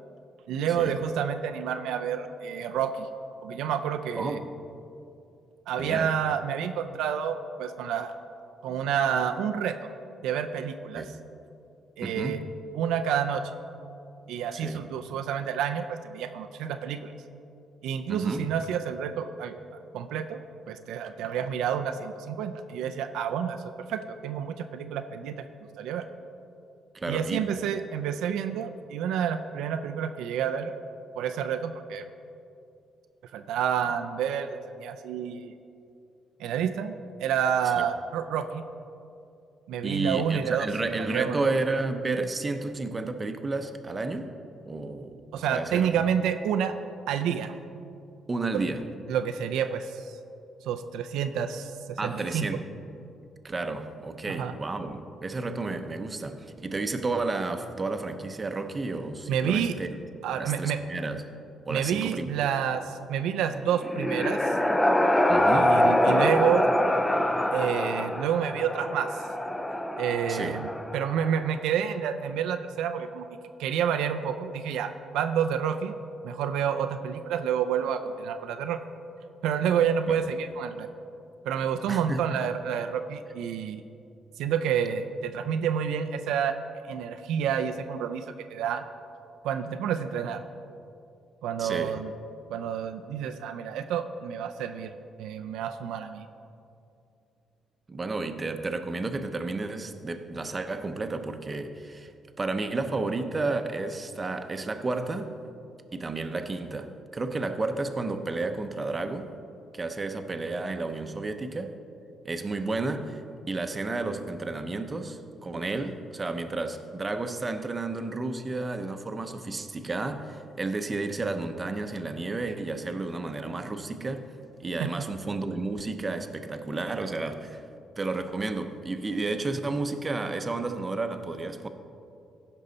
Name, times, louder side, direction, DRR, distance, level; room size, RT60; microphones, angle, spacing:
voice 1, 0.5-3.1 3.4-4.4 5.7-8.1 8.6-9.8 10.2-11.0 12.0-12.4 12.8-13.5 14.3-17.1 17.8-19.5 19.9-20.4 20.7-23.6 23.9-25.4 25.8-26.0 27.1-30.7 31.2-32.0 33.3-35.5 36.4-38.6 39.7-40.7 40.9-41.5 45.3-46.7 47.1-47.5 48.5-48.6 49.1-50.1 50.6-52.5 54.3-54.5 59.3-59.7 60.2-60.8 61.7-64.6 65.5-66.7 67.5-69.1 70.0-73.3 73.6-75.9 76.2-78.8 79.4-80.9 81.5-83.8 84.4-86.5 86.8-88.2 88.5-88.8 89.4-90.4 91.4-92.1 92.5-94.9 95.2-96.3 124.8-124.9, right 8 dB, 90° right, 8 dB, 0.4 m, -29 dB
voice 2, 4.2-4.5 5.8-6.1 11.0-11.1 12.0-12.4 14.5-14.9 18.1-18.5 26.9-27.5 37.6-37.8 39.8-44.3 44.7-45.9 48.3-48.8 52.0-52.6 53.4-59.9 60.4-61.2 61.6-62.3 65.3-65.8 70.3-70.6 80.1-80.2 81.9-82.4 91.6-92.0 97.9-102.1 102.4-105.3 105.9-109.3 109.7-111.7 112.2-113.2 113.5-124.3 124.6-127.6 128.0-131.7, right 3 dB, 30° right, 7 dB, 0.7 m, -32 dB
sound 1, 63.5-71.4, left 1 dB, 10° left, 0.5 m, -25 dB
15.5 x 5.4 x 4.0 m, 2.6 s
cardioid pair, 90°, 0 cm